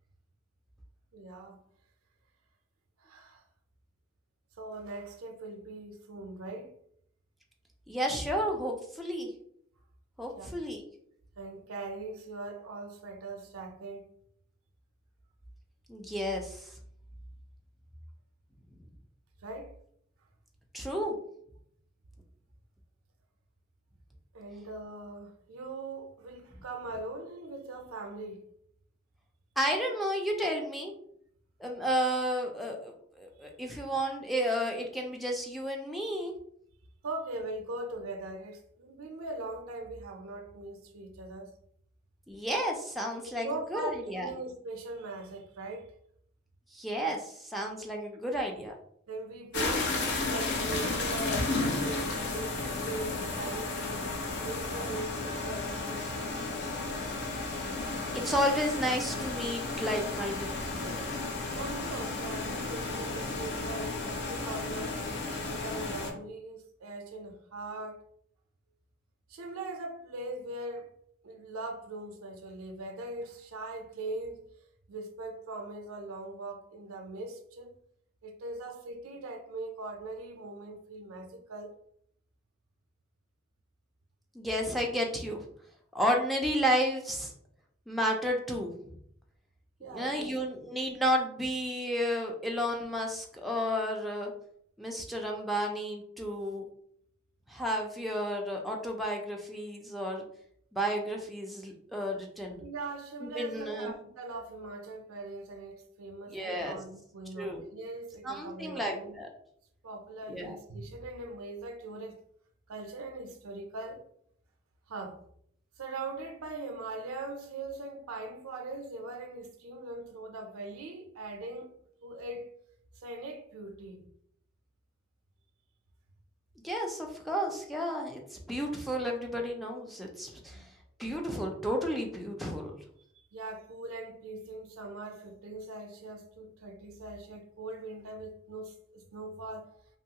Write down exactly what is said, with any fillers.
Yeah. So next step will be soon, right? Yeah, sure. Hopefully. Yeah. Hopefully. And carries your all sweaters, jacket. Yes. Right? True. And uh, you will come alone and with your family. I don't know. You tell me. Um, uh, uh, if you want, uh, it can be just you and me. Okay, we'll go together. It's been a long time we have not missed each other. Yes, sounds like a No good idea. planning special magic, right? Yes, sounds like a good idea. Then we both like maybe uh, make something cute and make some special. It's always nice to meet like-minded people. Of course, and we'll make a super happy corner, some memories, etched in heart. Shimla is a place where love blooms naturally, whether it's shy glance, whispered promise, or long walk in the mist. It is a city that makes ordinary moments feel magical. Yes, I get you. Ordinary lives matter too. You know, Yeah, you need not be uh, Elon Musk or uh, mister Ambani to have your uh, autobiographies or biographies uh, written. yeah. Shimla is Even, the uh, capital of Himachal Pradesh, and it's famous for don- yes, going on true. hills. It is a Something like mountain, that. popular Yeah. hill station, and a major tourist culture and historical hub. Surrounded by Himalayas, hills, and pine forests, river and streams run through the valley, adding to its scenic beauty. Yes, of course. Yeah, it's beautiful. Everybody knows it's beautiful, totally beautiful. Yeah, cool and pleasant summer, fifteen Celsius to thirty Celsius, cold winter with no s- snowfall,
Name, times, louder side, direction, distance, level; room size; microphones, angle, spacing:
voice 1, 1.1-1.6 3.0-3.4 4.6-6.7 10.4-10.5 11.4-14.1 19.4-19.7 24.3-28.5 37.0-41.5 43.2-45.9 48.3-48.4 49.1-54.1 54.4-56.5 61.5-65.0 65.5-68.0 69.3-70.9 71.2-74.5 74.9-77.7 78.2-81.7 89.8-90.4 102.6-109.2 109.8-112.2 112.7-114.1 114.9-115.2 115.8-122.5 123.0-124.1 130.5-130.7 133.1-139.8, right 2 dB, 90° right, 0.5 m, -41 dB
voice 2, 7.9-9.3 10.2-10.8 15.9-16.7 20.7-21.2 29.6-30.9 31.6-36.3 42.3-44.3 46.7-48.7 58.1-61.0 84.3-85.5 85.9-87.3 87.9-88.7 89.9-94.3 94.8-96.6 97.5-100.2 100.7-102.6 103.2-103.9 106.3-106.8 107.4-107.6 108.2-109.3 110.3-110.6 126.6-130.6 131.0-132.7, equal, ahead, 0.4 m, -32 dB
sound 1, 49.5-66.1, left 3 dB, 55° left, 0.5 m, -33 dB
3.0 x 2.3 x 2.8 m
head